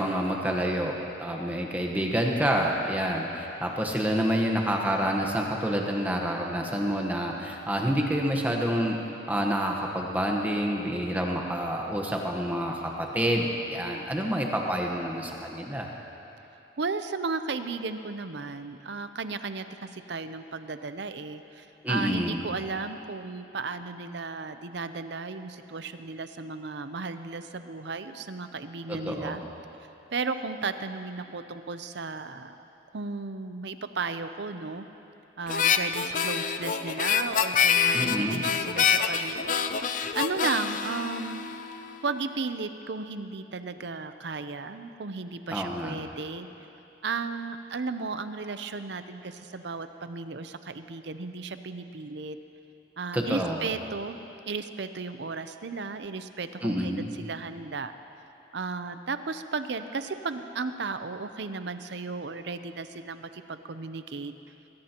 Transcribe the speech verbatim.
mga magkalayo. Ah, may kaibigan ka, yan. Tapos sila naman yung nakakaranas ng katulad ng nararanasan mo na ah, hindi kayo masyadong ah, nakakapag-bonding, bihirang makausap ang mga kapatid. Yan. Ano maipapayo mo naman sa kanila? Well, sa mga kaibigan ko naman, ah, kanya-kanya ti kasi tayo ng pagdadala eh. Ah, hindi ko Mm. alam kung paano nila dinadala yung sitwasyon nila sa mga mahal nila sa buhay o sa mga kaibigan nila. Totoo. Pero kung tatanungin ako tungkol sa kung maipapayo ko 'no, ah, regarding sa closeness nila or sa mga relationship Mm. nila sa paligid ko, ano lang, um, huwag ipilit kung hindi talaga kaya, kung hindi pa Oo siya nga. puwede. Ah, alam mo ang relasyon natin kasi sa bawat pamilya or sa kaibigan hindi siya pinipilit. Ah, Totoo. irespeto, irespeto yung oras nila, irespeto kung kailan sila Mm. handa. Ah, tapos 'pag 'yan kasi 'pag ang tao okey naman sa'yo or ready na silang makipag-communicate,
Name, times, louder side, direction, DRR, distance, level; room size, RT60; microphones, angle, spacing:
voice 1, 0.0-9.0 9.3-15.9 21.8-22.4 28.9-29.4 37.9-38.4 45.5-46.0 53.1-53.6 56.6-57.1, equal, 10° right, 0 dB, 1.1 m, -28 dB
voice 2, 16.8-29.4 30.1-32.5 32.9-34.9 35.4-39.5 40.2-41.4 41.7-46.5 47.0-52.4 53.0-54.2 54.5-57.9 58.5-64.3, right 4 dB, 60° right, 10 dB, 0.6 m, -34 dB
Harmonica, 35.5-42.0, left 7 dB, 40° left, 0.5 m, -26 dB
21.5 x 18.5 x 3.0 m, 2.9 s
head